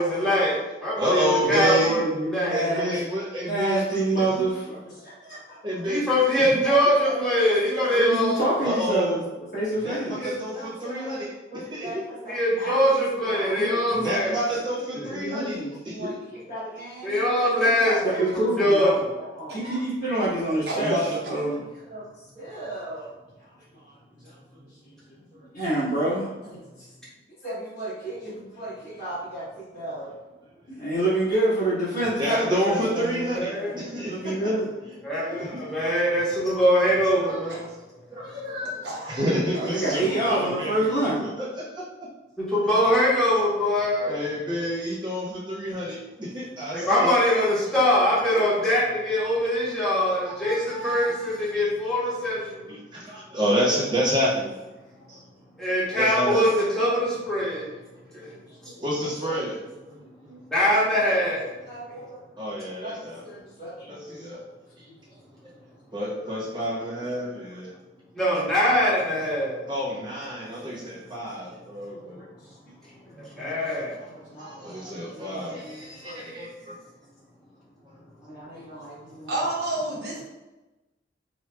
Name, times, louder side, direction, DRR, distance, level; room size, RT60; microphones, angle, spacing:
voice 1, 0.0-2.0 2.3-2.6 5.9-8.5 10.2-10.3 12.3-14.3 14.9-15.0 17.0-19.1 33.3-33.7 35.0-37.6 42.4-44.1 46.7-52.6 55.6-57.7 58.1-58.3 60.5-61.5 68.1-69.6 73.2-73.9, equal, 5° left, -9 dB, 1.0 m, -23 dB
voice 2, 1.0-2.0 2.5-4.4 5.5-6.1 6.3-6.6 8.6-9.2 9.8-12.1 13.9-16.2 18.1-18.4 19.6-19.8 20.7-21.2 32.0-34.5 34.9-35.0 35.3-35.6 37.1-37.6 38.1-41.9 44.0-47.1 50.1-51.1 52.7-54.5 55.9-56.4 58.8-59.5 62.4-63.2 63.9-64.4 64.8-64.9 65.9-67.7 69.7-72.2 74.4-76.7 77.8-78.0, equal, 25° right, -6 dB, 0.9 m, -29 dB
voice 3, 1.9-2.9 3.5-4.8 5.3-5.6 6.4-7.1 7.7-11.2 11.5-12.8 13.2-14.1 15.0-17.2 17.5-22.1 22.3-23.1 23.8-24.0 24.2-24.3 25.5-26.9 27.4-30.1 30.7-33.2 33.5-33.8 34.1-34.7 39.5-41.2 55.0-55.1 58.3-58.7 59.2-59.4 59.9-60.4 61.4-62.2 62.8-64.2 65.1-65.2 72.1-72.2 73.1-76.3 78.2-79.3, right 1 dB, 50° left, -12 dB, 1.3 m, -29 dB
voice 4, 38.8-39.2 55.1-55.2 79.3-80.2, right 2 dB, 65° right, -4 dB, 0.9 m, -30 dB
4.5 x 2.2 x 2.2 m, 1.1 s
head